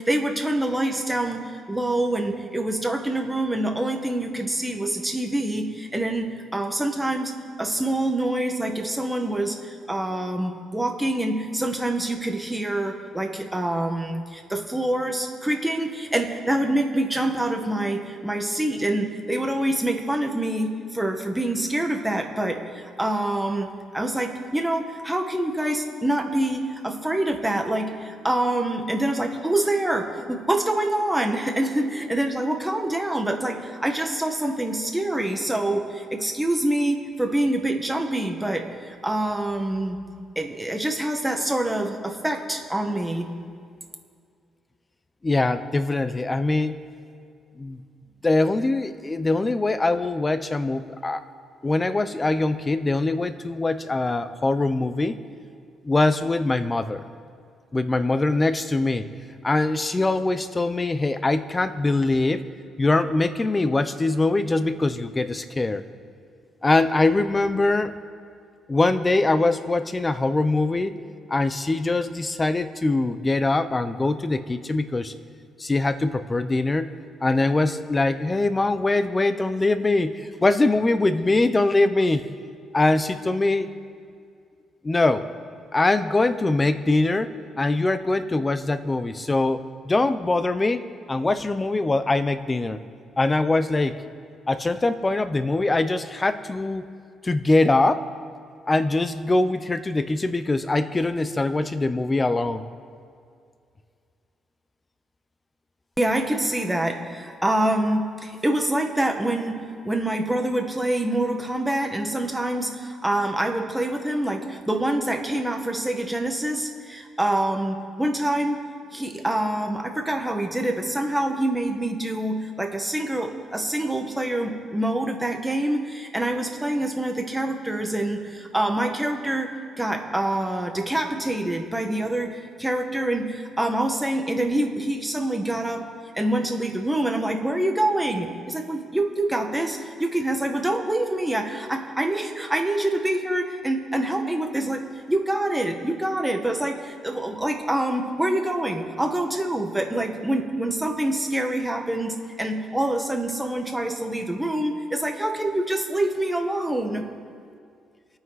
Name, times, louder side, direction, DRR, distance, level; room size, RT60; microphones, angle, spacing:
voice 1, 0.0-7.3 7.6-40.0 40.4-43.3 106.0-118.6 118.9-157.1, right 1 dB, 10° right, 3 dB, 1.8 m, -26 dB
voice 2, 45.2-46.8 47.6-47.8 48.2-51.3 51.6-55.2 55.8-57.0 57.7-59.1 59.4-62.4 62.8-65.8 66.6-68.0 68.7-71.0 71.3-75.1 75.6-76.9 77.2-82.3 82.7-83.7 84.8-85.3 85.7-92.8 93.2-93.9 94.5-96.8 97.2-98.1 98.7-102.6, left 2 dB, 20° left, 11 dB, 0.9 m, -23 dB
28.0 x 9.3 x 4.3 m, 2.3 s
cardioid pair, 90°, 0 cm